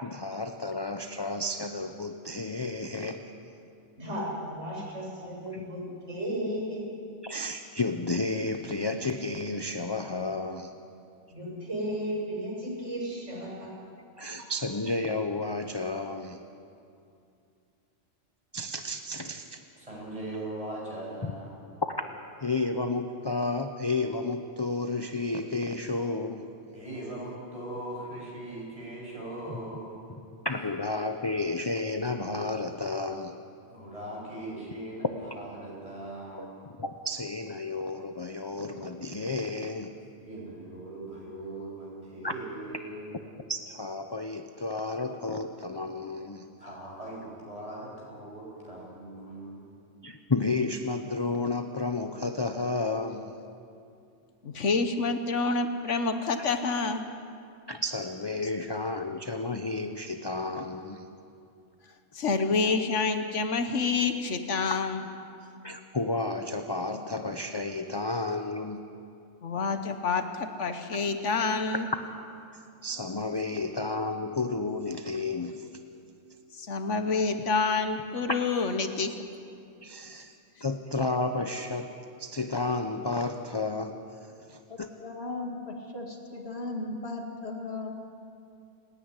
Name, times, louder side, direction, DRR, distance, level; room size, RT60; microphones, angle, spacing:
voice 1, 0.0-3.3 5.2-5.6 7.2-10.7 14.2-16.4 18.5-19.6 21.2-21.3 21.9-22.0 22.4-26.5 30.4-33.4 36.4-36.5 36.8-39.9 42.2-42.4 43.5-46.5 50.0-53.3 56.4-56.5 57.7-61.1 65.6-68.8 72.8-75.7 79.8-80.3 80.6-84.0 84.5-84.9, left 3 dB, 25° left, 6 dB, 0.6 m, -32 dB
voice 2, 3.9-6.9 11.3-13.7 14.2-14.3, equal, 70° right, -2 dB, 6.9 m, -34 dB
voice 3, 19.8-21.6 26.7-30.0 33.7-36.5 40.2-43.0 46.6-49.7, right 1 dB, 25° right, -4 dB, 6.9 m, -40 dB
voice 4, 54.4-57.0 62.1-65.1 69.4-71.9 76.5-79.1, left 4 dB, 70° left, 8 dB, 1.4 m, -28 dB
voice 5, 84.7-87.9, left 2 dB, 55° left, 2 dB, 2.2 m, -37 dB
29.5 x 9.9 x 9.8 m, 2.5 s
omnidirectional pair, 1.3 m